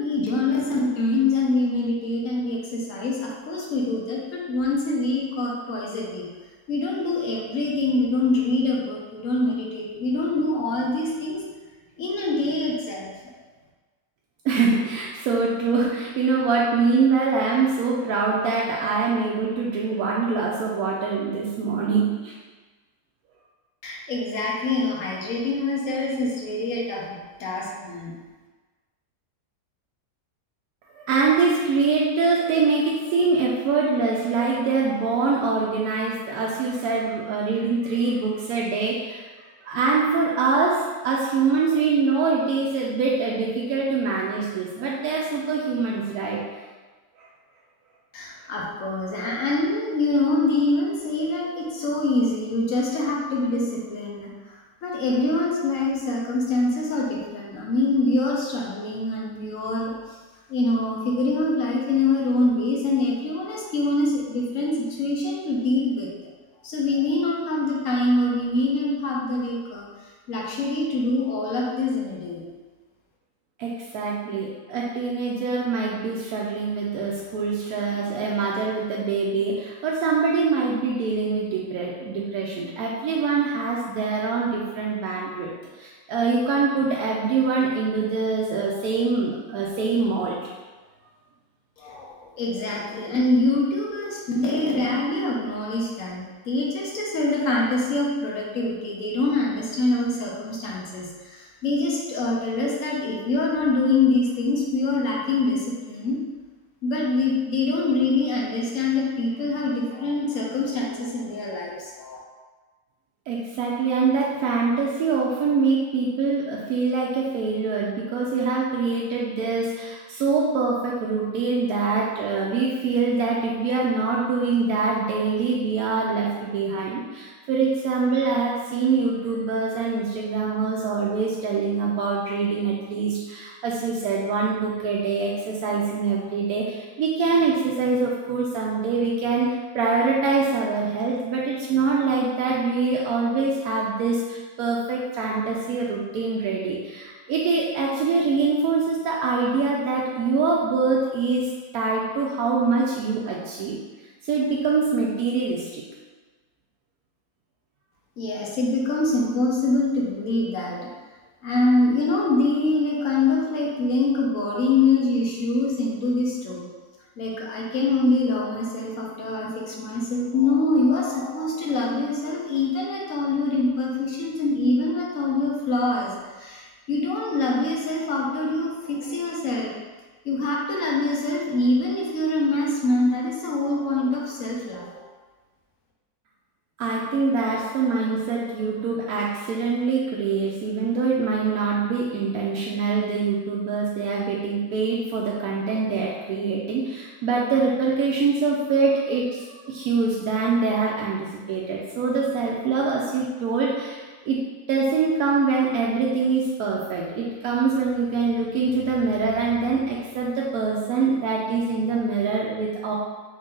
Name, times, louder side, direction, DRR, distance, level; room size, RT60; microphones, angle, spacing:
voice 1, 0.0-6.3 6.7-11.4 12.0-13.1 23.8-28.1 48.1-59.9 60.5-66.1 66.6-69.8 70.3-72.4 91.8-106.2 106.8-112.2 158.2-160.9 161.4-166.7 167.2-179.7 180.2-185.0, left 2 dB, 60° left, -2 dB, 1.1 m, -24 dB
voice 2, 14.4-22.3 31.0-46.7 47.2-47.3 73.6-85.5 85.8-90.4 113.3-153.8 154.2-155.8 186.8-213.0, right 4 dB, 75° right, -3 dB, 1.0 m, -24 dB
4.2 x 2.6 x 3.7 m, 1.3 s
omnidirectional pair, 1.7 m